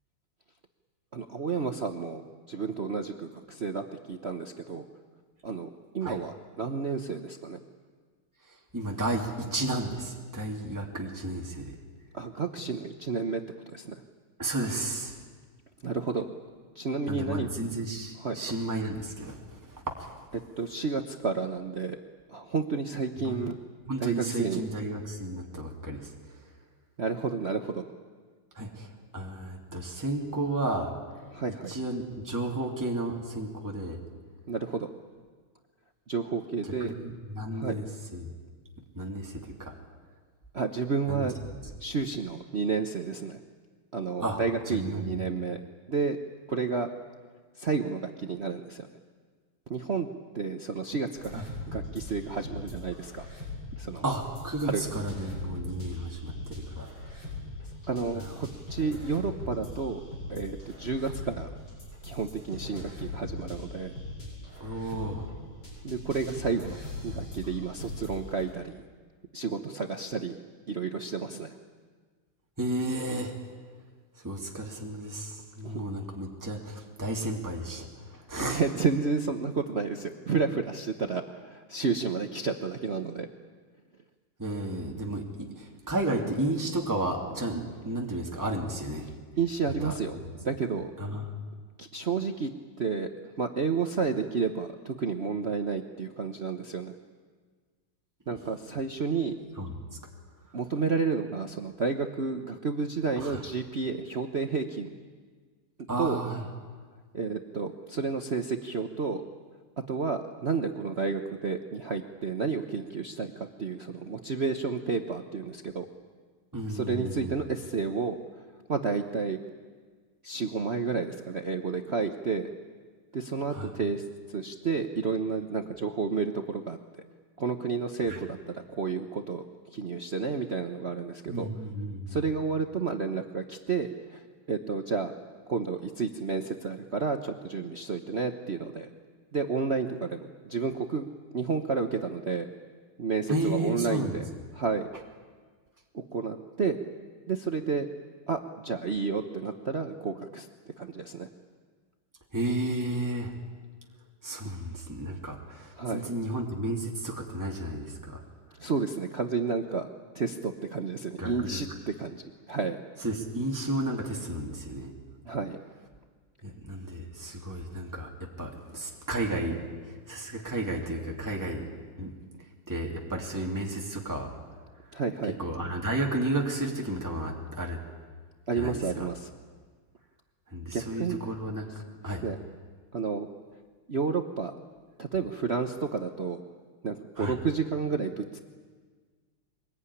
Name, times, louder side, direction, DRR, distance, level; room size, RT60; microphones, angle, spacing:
voice 1, 1.1-2.2 2.5-4.8 5.4-5.7 5.9-7.6 12.1-14.0 14.6-14.7 15.8-16.2 16.7-17.5 18.2-18.5 20.6-22.0 22.3-23.6 24.0-24.6 27.0-27.9 31.3-31.7 34.5-34.9 36.1-36.9 37.5-37.8 40.5-41.3 41.8-43.4 43.9-45.6 45.9-46.2 46.5-46.9 47.6-48.9 49.7-50.1 50.3-53.3 53.8-54.0 54.6-54.8 57.9-60.0 60.3-61.5 62.0-63.9 65.8-66.8 67.0-68.7 69.3-70.4 70.7-71.6 75.6-75.8 78.4-83.3 89.4-90.2 90.4-90.9 91.8-92.5 92.8-93.1 93.4-96.9 98.3-99.4 100.5-104.9 106.0-106.2 107.1-109.2 109.9-115.9 116.7-118.2 118.7-119.4 120.2-122.5 123.1-124.0 124.3-126.8 127.4-129.5 129.7-131.5 132.1-134.2 134.5-135.1 135.5-138.9 139.3-140.2 140.4-141.0 141.3-142.5 143.0-144.2 144.5-144.8 145.9-146.8 147.3-147.9 148.3-150.5 150.8-151.3 155.8-156.1 158.6-159.9 160.1-162.8 165.2-165.6 174.9-175.4 178.5-179.3 180.7-181.2 182.2-182.4 182.9-183.3 183.9-184.5 185.0-186.4 186.8-188.4, right 5 dB, 45° right, 6 dB, 0.9 m, -31 dB
voice 2, 8.7-11.7 14.4-15.1 17.1-20.1 23.2-23.4 23.9-26.0 28.6-28.9 29.1-30.9 31.7-34.0 36.8-37.8 38.1-38.3 38.9-39.7 41.1-41.3 44.2-44.4 44.7-45.1 54.0-56.9 58.1-58.3 64.6-65.4 72.6-73.3 74.2-77.9 78.3-78.6 84.4-89.1 89.8-89.9 91.0-91.4 99.6-99.8 103.2-103.4 105.9-106.4 116.5-117.3 123.5-123.7 128.1-128.2 131.3-132.2 143.3-144.1 152.3-153.3 154.2-158.2 161.2-161.6 163.0-164.9 166.4-168.1 168.4-169.6 170.1-171.7 172.0-172.1 172.7-174.3 175.4-177.8 178.6-179.1 180.5-181.7 182.0-182.2 187.2-187.3, right 1 dB, 10° right, 0 dB, 2.7 m, -32 dB
sound 1, 51.2-68.5, left 2 dB, 50° left, 8.4 m, -40 dB
24.0 x 21.0 x 9.9 m, 1.5 s
omnidirectional pair, 2.3 m